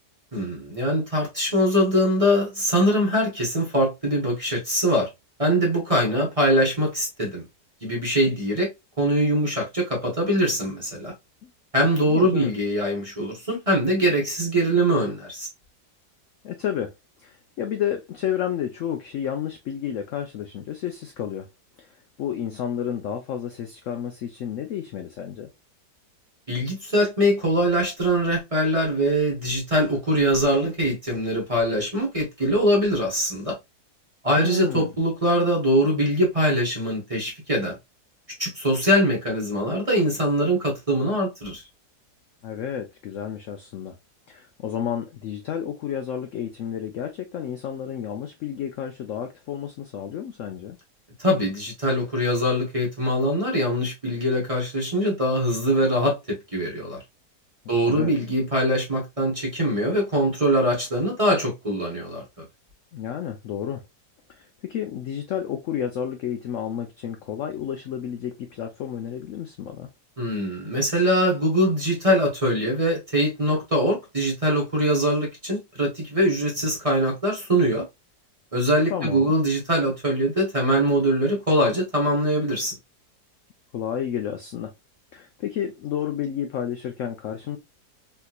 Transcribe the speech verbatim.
Hımm. Yani, tartışma uzadığında sanırım herkesin farklı bir bakış açısı var. "Ben de bu kaynağı paylaşmak istedim." gibi bir şey diyerek konuyu yumuşakça kapatabilirsin mesela. Hem doğru Hı. bilgiyi yaymış olursun hem de gereksiz gerilimi önlersin. E, tabii. Ya, bir de çevremde çoğu kişi yanlış bilgiyle karşılaşınca sessiz kalıyor. Bu insanların daha fazla ses çıkarması için ne değişmeli sence? Bilgi düzeltmeyi kolaylaştıran rehberler ve dijital okuryazarlık eğitimleri paylaşmak etkili olabilir aslında. Ayrıca Hımm. topluluklarda doğru bilgi paylaşımını teşvik eden küçük sosyal mekanizmalar da insanların katılımını artırır. Evet, güzelmiş aslında. O zaman dijital okuryazarlık eğitimleri gerçekten insanların yanlış bilgiye karşı daha aktif olmasını sağlıyor mu sence? E, tabii dijital okuryazarlık eğitimi alanlar yanlış bilgiyle karşılaşınca daha hızlı ve rahat tepki veriyorlar. Doğru Evet. bilgiyi paylaşmaktan çekinmiyor ve kontrol araçlarını daha çok kullanıyorlar tabii. Yani doğru. Peki dijital okuryazarlık eğitimi almak için kolay ulaşılabilecek bir platform önerebilir misin bana? Hımm. Mesela Google Dijital Atölye ve teyit nokta org dijital okuryazarlık için pratik ve ücretsiz kaynaklar sunuyor. Özellikle Tamam. Google Dijital Atölye'de temel modülleri kolayca tamamlayabilirsin. Kulağa iyi geliyor aslında. Peki doğru bilgiyi paylaşırken karşımdaki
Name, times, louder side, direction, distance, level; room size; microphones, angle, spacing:
voice 1, 0.3-5.1 5.4-7.4 7.8-8.7 9.0-11.1 11.7-15.5 26.5-33.5 34.2-37.8 38.4-41.6 51.2-57.0 57.7-62.2 70.2-77.9 78.5-82.7, equal, 25° right, 0.9 m, -22 dB
voice 2, 12.0-12.5 16.4-16.9 17.2-21.5 21.8-25.5 34.4-34.9 42.4-44.0 44.3-50.8 57.8-58.1 62.9-63.8 64.3-69.9 78.9-79.3 83.7-84.7 85.1-87.6, left 9 dB, 75° left, 0.7 m, -31 dB
3.3 x 2.9 x 2.3 m
omnidirectional pair, 1.8 m